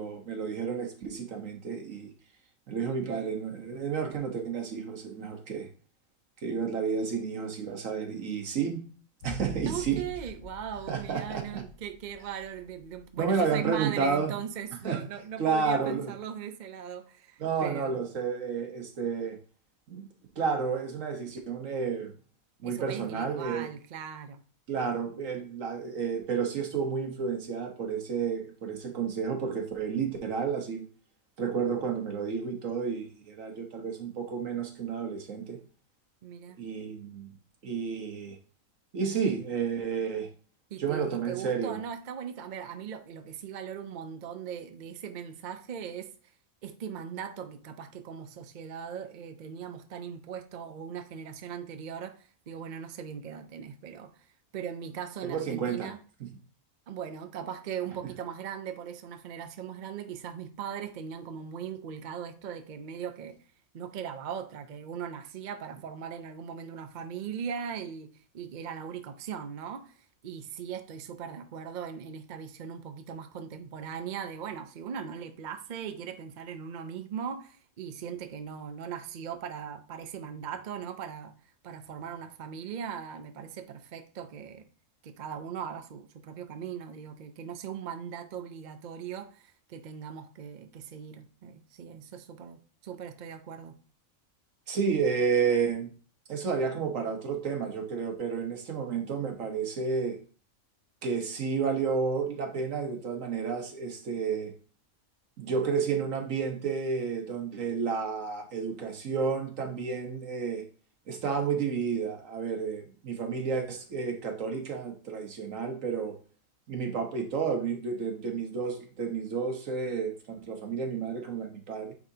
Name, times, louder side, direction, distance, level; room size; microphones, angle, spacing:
voice 1, 0.0-2.1 2.7-5.7 6.4-8.8 9.2-10.0 10.9-11.6 13.2-14.3 14.8-15.0 15.4-16.0 17.4-19.4 19.9-20.1 20.4-22.1 22.6-23.7 24.7-30.8 31.4-35.6 36.6-37.3 37.6-38.4 38.9-40.3 40.8-41.8 55.2-55.9 56.2-56.3 94.7-95.9 96.3-100.2 101.0-104.5 105.4-110.6 111.1-116.2 116.7-121.9, right 6 dB, 70° right, 1.5 m, -31 dB
voice 2, 2.9-3.3 9.7-18.0 22.6-24.4 36.2-36.6 40.7-46.1 46.6-54.1 54.5-56.0 56.9-63.4 63.7-70.0 70.2-81.3 81.6-84.7 85.0-93.8, right 8 dB, 55° right, 0.5 m, -39 dB
sound 1, 9.2-13.4 13.7-13.8, left 2 dB, 70° left, 1.4 m, -46 dB
9.1 x 3.8 x 2.8 m
omnidirectional pair, 1.4 m